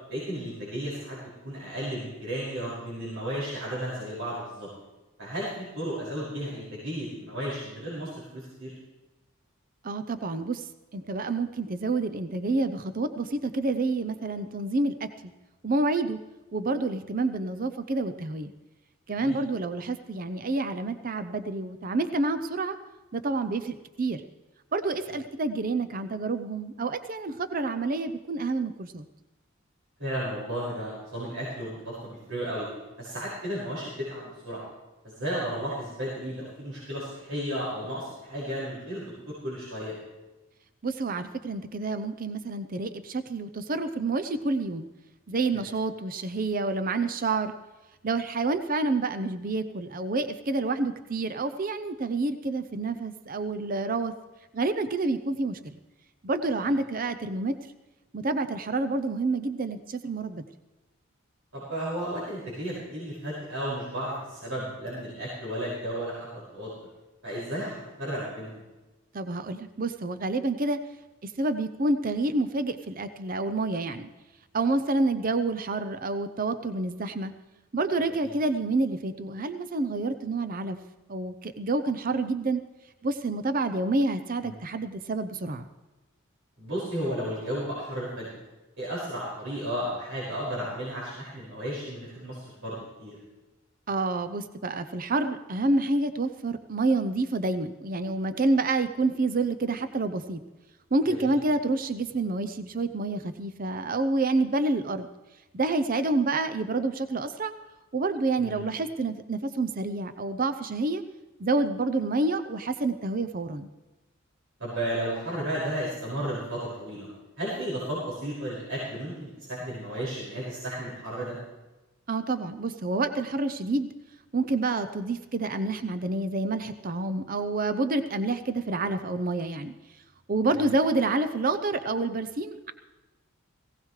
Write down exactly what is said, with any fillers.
لقيت إن الإنتاجية ساعات بتكون أقل من جيراني رغم إن المواشي عددها زي بعض بالضبط، فهل في طرق أزود بيها إنتاجية المواشي من غير ما أصرف فلوس كتير؟ آه طبعًا، بُص أنت بقى ممكن تزوّد الإنتاجية بخطوات بسيطة كده زي مثلًا تنظيم الأكل ومواعيده، وبرضه الاهتمام بالنضافة كده والتهوية، كمان برضه لو لاحظت يعني أي علامات تعب بدري واتعاملت معاها بسرعة، ده طبعًا بيفرق كتير، برضه اسأل كده جيرانك عن تجاربهم، أوقات يعني الخبرة العملية بتكون أهم من الكورسات. فعلًا والله ده نظام الأكل والنضافة بيفرقوا أوي، بس ساعات كده المواشي بتتعب بسرعة، فإزاي أقدر ألاحظ بدري لو في مشكلة صحية أو نقص في حاجة من غير الدكتور كل شوية؟ بُص، هو على فكرة أنت كده ممكن مثلًا تراقب شكل وتصرُّف المواشي كل يوم، زي النشاط والشهية ولمعان الشعر، لو الحيوان فعلًا بقى مش بياكل أو واقف كده لوحده كتير أو في يعني تغيير كده في النَفَس أو الروث، غالبًا كده بيكون في مشكلة. برضه لو عندك بقى ترمومتر، متابعة الحرارة برضه مهمة جدًا لاكتشاف المرض بدري. طب هو أوقات الإنتاجية بتقل فجأة ومش باعرف السبب لا من الأكل ولا الجو ولا حتى التوتر، فإزاي أفرق ما بينهم؟ طب هاقول لك، بُص هو غالبًا كده السبب بيكون تغيير مفاجئ في الأكل أو المَيّة يعني، أو مثلًا الجو الحَر أو التوتر من الزحمة، برضه راجع كده اليومين اللي فاتوا، هل مثلًا غيّرت نوع العلف أو ك الجو كان حَر جدًا؟ بُص المتابعة اليومية هتساعدك تحدد السبب بسرعة. بُصّي، هو لو الجو بقى حَر فجأة، إيه أسرع طريقة أو حاجة أقدر أعملها عشان أحمي المواشي من غير ما أصرف برضه كتير؟ آه، بُص بقى في الحَر أهم حاجة توفّر مَيّة نضيفة دايمًا، يعني ومكان بقى يكون فيه ظِل كده حتى لو بسيط، ممكن كمان جميل. كده ترُش جسم المواشي بشوية مَيّة خفيفة أو يعني تبلل الأرض، ده هيساعدهم بقى يبردوا بشكل أسرع، وبرضه يعني لو إمم. لاحظت نف نَفَسهم سريع أو ضعف شهية زوِّد برضه المَيّة وحسِّن التهوية فورًا. طب لو الحَر بقى ده استمر لفترة طويلة، هل في إضافات بسيطة للأكل ممكن تساعد المواشي إن هي تستحمل الحَر ده؟ آه طبعًا، بُص هو وقت الحر الشديد ممكن بقى تضيف كده أملاح معدنية زي ملح الطعام أو بودرة أملاح كده في العلف أو المَيّة يعني، وبرضه إمم. زوِّد العلف الأخضر أو البرسيم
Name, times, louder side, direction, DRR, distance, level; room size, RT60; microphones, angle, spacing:
voice 1, 0.1-4.7 5.2-8.7 19.2-19.4 30.0-32.7 33.0-34.7 35.0-40.0 45.5-45.6 61.5-66.7 67.2-68.6 78.2-78.3 84.4-84.5 86.6-88.3 88.8-93.2 101.2-101.3 108.4-108.7 114.6-117.1 117.4-121.4 130.5-130.7, right 1 dB, 75° right, -7 dB, 5.6 m, -34 dB
voice 2, 9.8-10.6 10.9-15.1 15.6-16.2 16.5-18.5 19.1-22.8 23.1-24.2 24.7-29.0 40.8-44.9 45.3-47.5 48.0-54.1 54.5-55.8 56.2-57.6 58.1-60.4 69.1-70.8 71.2-74.1 74.5-77.3 77.7-80.8 81.1-82.6 83.0-85.7 93.9-100.4 100.9-105.1 105.5-107.5 107.9-111.0 111.4-113.7 122.1-123.9 124.3-129.7 130.3-132.7, right 2 dB, 40° right, 10 dB, 0.6 m, -28 dB
19.0 x 17.0 x 3.2 m, 1.1 s
head